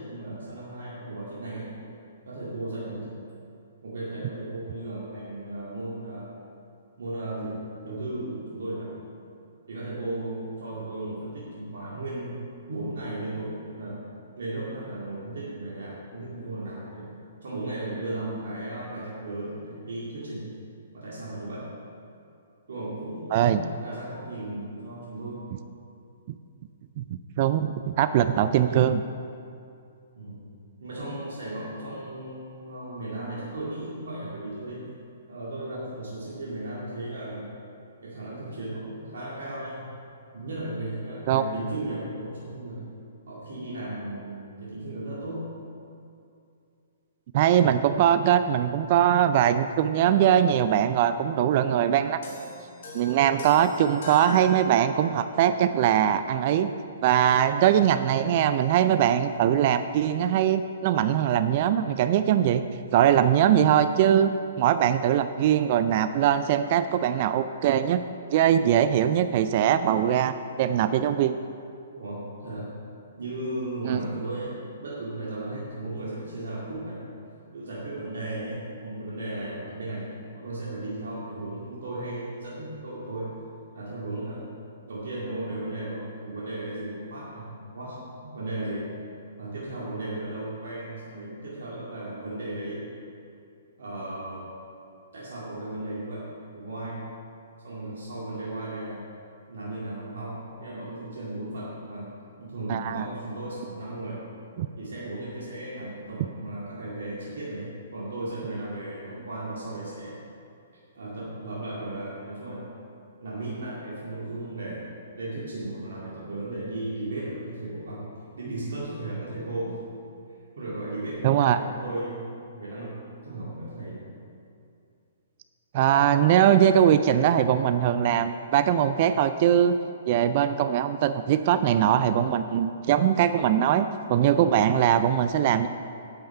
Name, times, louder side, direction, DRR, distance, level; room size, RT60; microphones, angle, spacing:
voice 1, 0.0-1.7 2.2-3.2 3.8-6.3 7.0-8.9 9.7-14.0 14.4-17.1 17.4-20.5 20.9-21.7 22.7-25.5 30.1-30.6 30.8-34.9 35.3-37.5 38.0-39.9 40.3-42.8 43.3-45.5 71.9-72.7 73.2-74.5 74.8-77.0 77.5-83.4 83.7-84.5 84.9-88.9 89.4-92.9 93.8-94.5 95.1-96.3 96.5-97.1 97.6-99.0 99.5-102.1 102.4-104.3 104.8-110.2 110.9-112.7 113.2-114.8 115.1-118.1 118.3-119.8 120.6-122.3 122.6-124.1, right 2 dB, 65° right, -7 dB, 2.2 m, -35 dB
voice 2, 27.0-29.0 41.3-41.4 47.3-52.2 52.9-56.7 57.0-62.6 62.9-64.3 64.6-68.0 68.3-70.3 70.6-71.4 73.8-74.0 102.7-103.1 104.6-104.7 121.2-121.6 125.7-129.8 130.1-135.7, right 10 dB, 45° right, 11 dB, 0.4 m, -21 dB
sound 1, 52.2-55.4, equal, 55° left, 2.9 m, -39 dB
9.0 x 8.7 x 5.5 m, 2.5 s
figure-of-eight pair, 120°, 0 cm